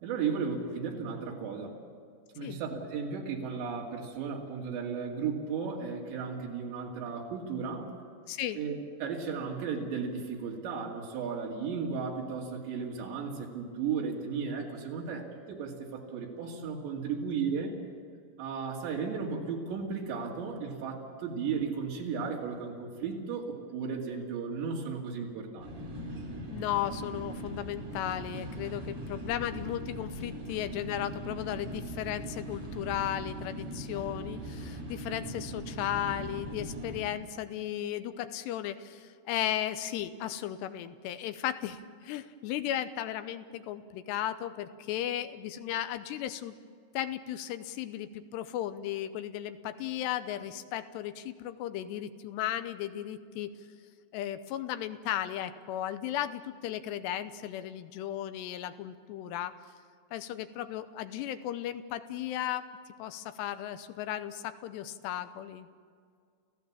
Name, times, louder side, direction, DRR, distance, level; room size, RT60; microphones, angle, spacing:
voice 1, 0.0-1.7 2.4-7.9 8.6-17.8 18.4-25.7, right 5 dB, 85° right, -2 dB, 4.6 m, -35 dB
voice 2, 8.3-8.6 26.5-46.6 46.9-53.5 54.1-59.6 60.1-62.7 63.0-65.7, left 12 dB, 80° left, 11 dB, 2.9 m, -35 dB
sound 1, 25.6-37.0, right 1 dB, 45° right, 5.0 m, -40 dB
29.5 x 15.5 x 7.3 m, 2.1 s
omnidirectional pair, 4.9 m